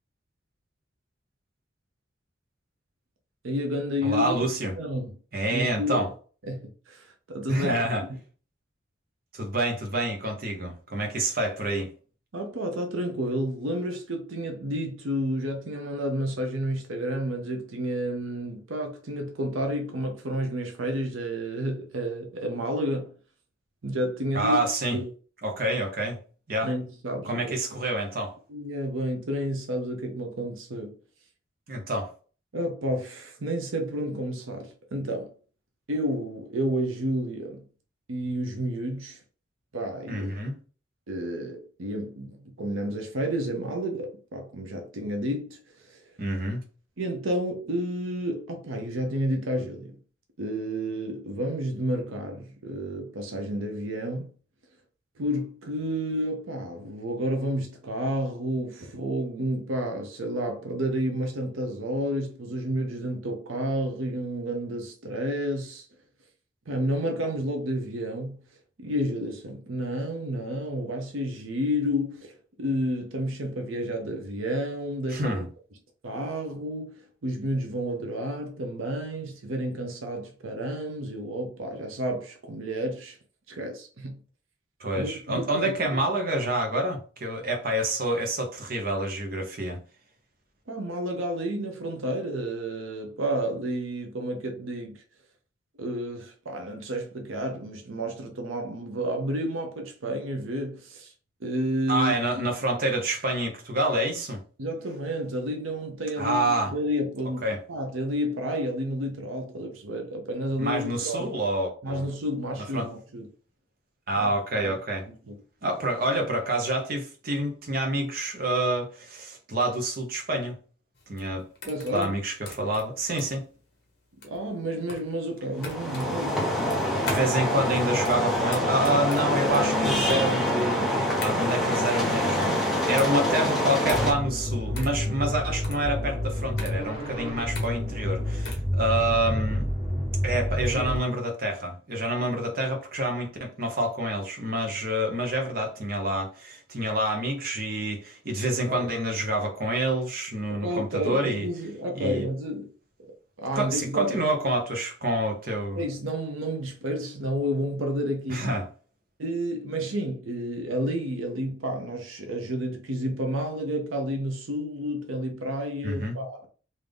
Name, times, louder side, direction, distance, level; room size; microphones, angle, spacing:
voice 1, 3.4-4.4 4.8-5.2 5.5-6.1 6.4-8.0 12.3-23.1 23.8-24.7 24.9-25.1 26.6-27.5 28.5-31.0 32.5-35.3 35.9-37.7 38.1-39.2 39.7-40.3 41.1-46.0 47.0-50.0 50.4-54.3 55.2-65.8 66.7-68.4 68.8-75.4 76.0-83.2 83.5-84.2 84.9-85.7 90.7-95.0 95.8-101.1 101.4-102.1 104.6-111.4 111.8-113.3 114.1-114.3 114.6-114.7 115.3-115.4 115.6-115.7 121.7-122.2 124.2-126.5 140.8-141.0 148.6-148.9 150.5-152.7 153.4-154.1 155.7-158.5 159.2-166.5, equal, 90° right, 0.7 m, -30 dB
voice 2, 4.0-4.7 5.3-6.1 7.5-8.0 9.3-11.9 24.3-25.0 25.4-26.2 26.5-26.7 27.2-28.3 31.7-32.1 40.1-40.6 46.2-46.6 75.1-75.5 84.8-89.8 101.9-104.4 106.2-106.7 107.4-107.6 110.6-112.0 112.7-112.9 114.1-115.1 115.6-120.6 121.1-121.5 121.9-123.5 127.0-139.7 140.2-151.5 152.0-152.3 153.5-155.8 158.3-158.7 165.8-166.2, right 1 dB, 45° right, 0.9 m, -27 dB
sound 1, 121.0-138.7, left 3 dB, 55° left, 1.1 m, -41 dB
sound 2, 125.6-134.1, left 1 dB, ahead, 0.7 m, -25 dB
sound 3, 133.9-141.0, left 1 dB, 30° right, 1.1 m, -29 dB
3.7 x 2.7 x 3.4 m
head